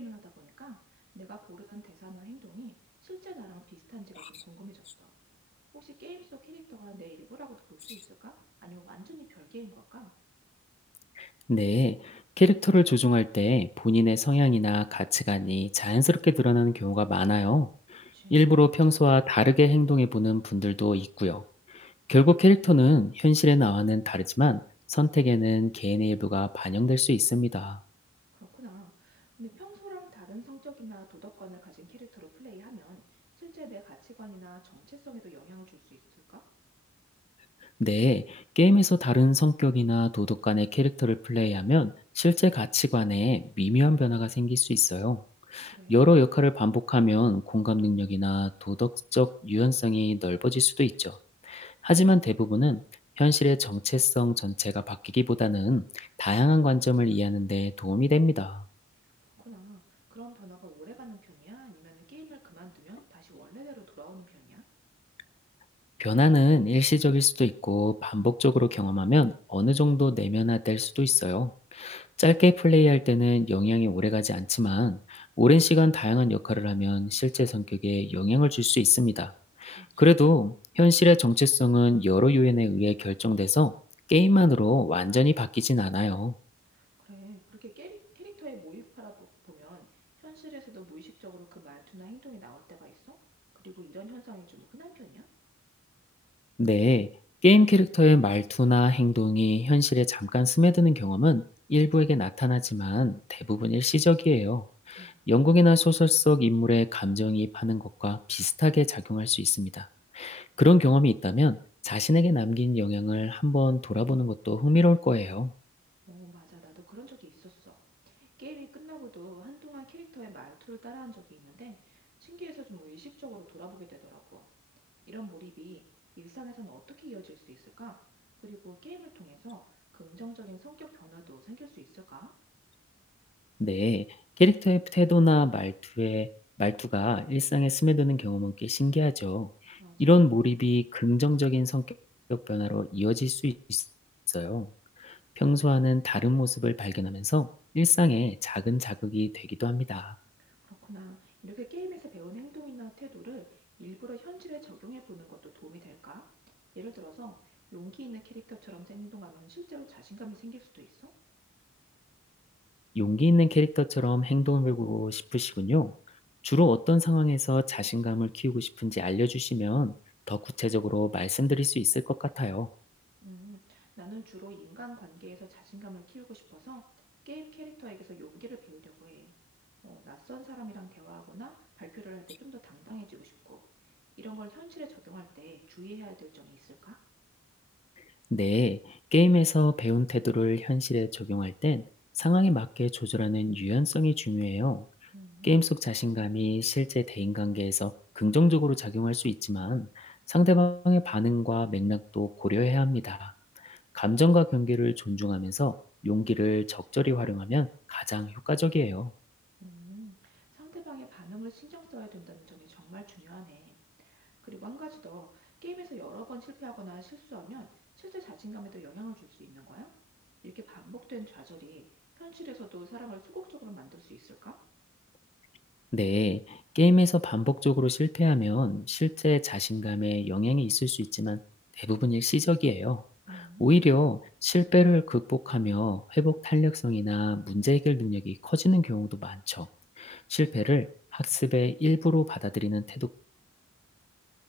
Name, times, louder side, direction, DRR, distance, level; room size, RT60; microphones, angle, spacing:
voice 1, 0.0-2.7 3.0-5.1 5.7-8.3 8.6-10.1 18.1-18.4 28.3-36.0 36.3-36.4 45.7-45.9 59.3-64.6 79.7-80.3 86.7-93.2 93.5-95.3 105.0-105.7 116.1-124.5 125.1-125.8 126.2-128.0 128.4-129.6 129.9-132.3 139.8-140.4 150.4-156.2 156.7-161.1 173.2-176.9 177.3-179.3 179.8-187.0 195.1-195.6 209.6-217.7 218.0-219.9 220.4-221.8 222.2-224.6 233.3-233.8, right 1 dB, 45° right, 2 dB, 2.9 m, -47 dB
voice 2, 11.2-21.4 21.7-24.6 24.9-27.8 37.6-45.2 45.5-51.2 51.4-52.8 53.2-58.6 66.0-79.3 79.6-83.7 84.1-86.3 96.6-97.1 97.4-101.4 101.7-109.9 110.1-111.6 111.8-115.5 133.6-134.0 134.4-136.3 136.6-141.8 142.3-143.8 144.3-144.7 145.0-147.5 147.7-150.2 162.9-165.9 166.4-169.9 170.3-172.7 188.3-191.8 192.2-194.8 195.4-203.3 203.6-205.7 206.0-209.1 225.9-231.4 231.8-233.0 233.3-239.7 240.0-240.9 241.1-243.1, left 2 dB, 30° left, 16 dB, 0.7 m, -24 dB
23.5 x 12.0 x 4.0 m, 0.43 s
head